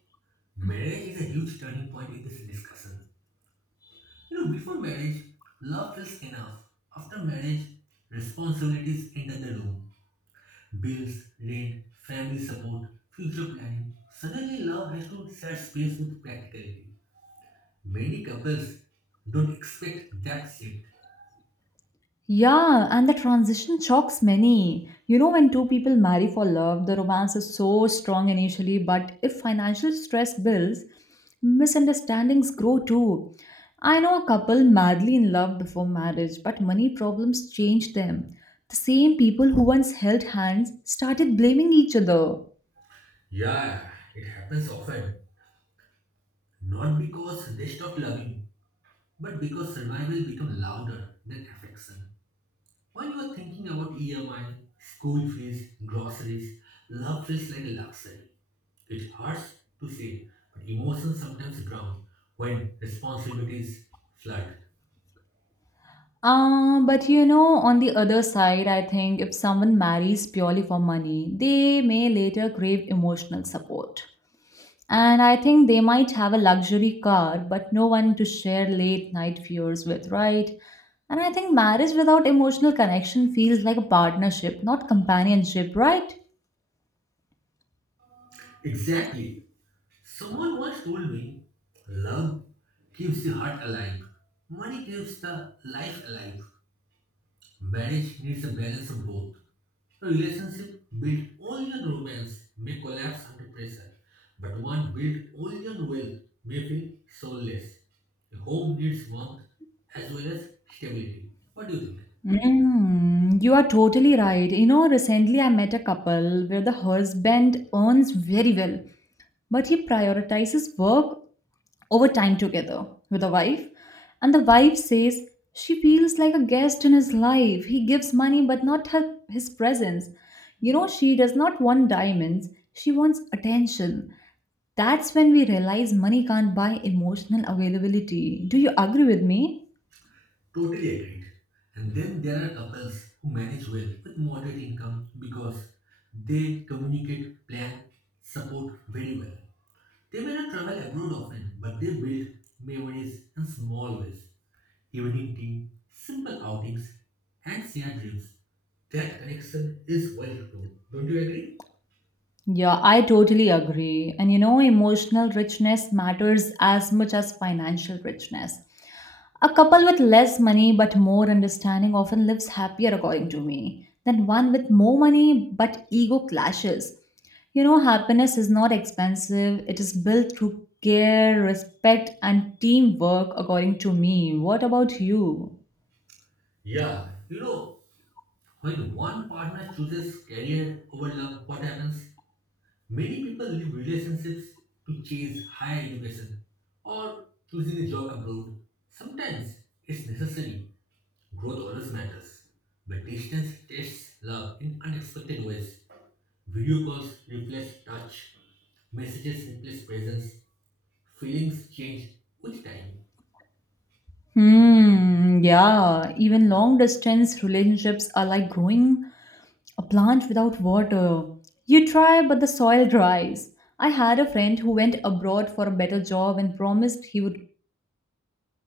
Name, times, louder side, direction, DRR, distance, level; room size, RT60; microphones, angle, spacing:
voice 1, 0.6-3.0 4.3-5.2 5.6-6.6 6.9-7.7 8.1-9.8 10.3-12.9 13.1-16.8 17.2-17.6 17.8-18.7 19.3-21.3 42.8-45.1 45.4-45.5 46.6-48.4 49.2-52.0 52.9-58.2 58.9-59.5 59.8-62.0 62.4-63.8 64.2-64.5 88.1-89.3 90.0-91.4 91.9-92.4 92.9-94.1 94.5-96.5 97.6-99.3 100.0-106.1 106.4-107.7 108.3-109.4 109.9-111.2 111.6-111.9 140.0-140.2 140.5-141.3 141.7-147.8 148.2-149.4 149.7-152.3 152.6-154.2 154.9-155.6 155.9-156.9 157.4-158.3 158.9-161.5 186.6-187.7 188.6-192.0 192.9-194.5 194.9-196.3 196.8-197.2 197.5-198.5 198.9-199.5 199.9-200.6 201.3-202.4 202.9-206.0 206.5-208.5 208.9-210.3 211.1-212.0 212.4-212.9, right 1 dB, 50° right, 0 dB, 4.6 m, -32 dB
voice 2, 22.3-24.8 25.1-30.8 31.4-33.2 33.5-38.2 38.7-42.4 66.2-74.1 74.9-80.5 81.1-86.0 112.2-118.8 119.5-121.1 121.9-122.9 123.1-123.6 123.9-125.2 125.6-130.0 130.6-132.4 132.8-134.0 134.8-139.5 162.5-168.5 168.9-169.2 169.4-173.7 174.1-176.9 177.5-180.5 180.8-185.5 214.4-219.0 219.9-221.3 221.7-223.4 223.8-227.4, left 1 dB, 15° left, 7 dB, 1.8 m, -20 dB
24.5 x 18.5 x 2.5 m, 0.38 s
head